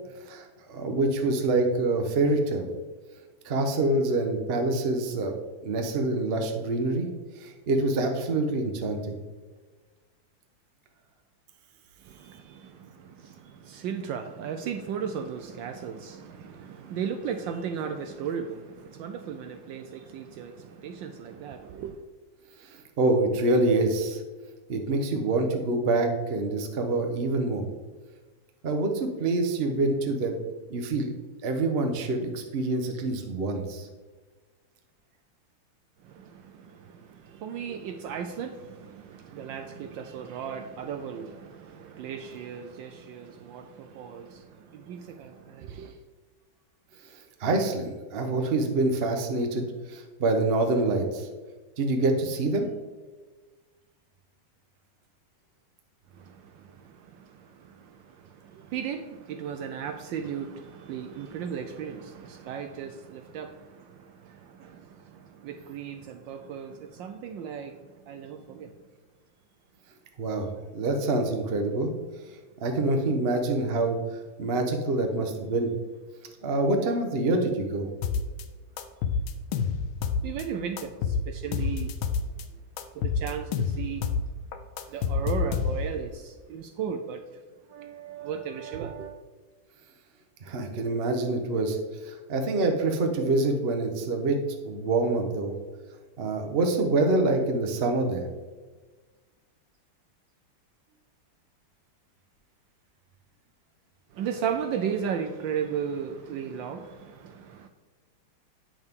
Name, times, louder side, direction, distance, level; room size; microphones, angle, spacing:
voice 1, 0.2-2.7 3.4-5.3 5.6-7.1 7.4-9.1 22.6-24.2 24.7-27.7 28.6-30.3 30.7-31.1 31.4-33.9 47.4-51.3 51.8-52.7 70.2-71.9 72.6-74.0 74.4-75.7 76.4-77.9 90.4-91.8 92.0-94.4 94.6-95.5 96.2-98.3, right 2 dB, 50° right, 0.7 m, -26 dB
voice 2, 12.0-22.0 36.0-46.0 56.1-68.8 80.2-81.9 82.5-82.6 82.9-84.0 84.9-87.4 87.7-89.2 104.1-107.7, right 7 dB, 75° right, 1.1 m, -36 dB
sound 1, 78.0-78.4 78.8-80.4 80.8-82.4 82.8-84.3 84.5-86.0, left 5 dB, 75° left, 1.4 m, -28 dB
8.7 x 6.3 x 3.6 m
omnidirectional pair, 2.3 m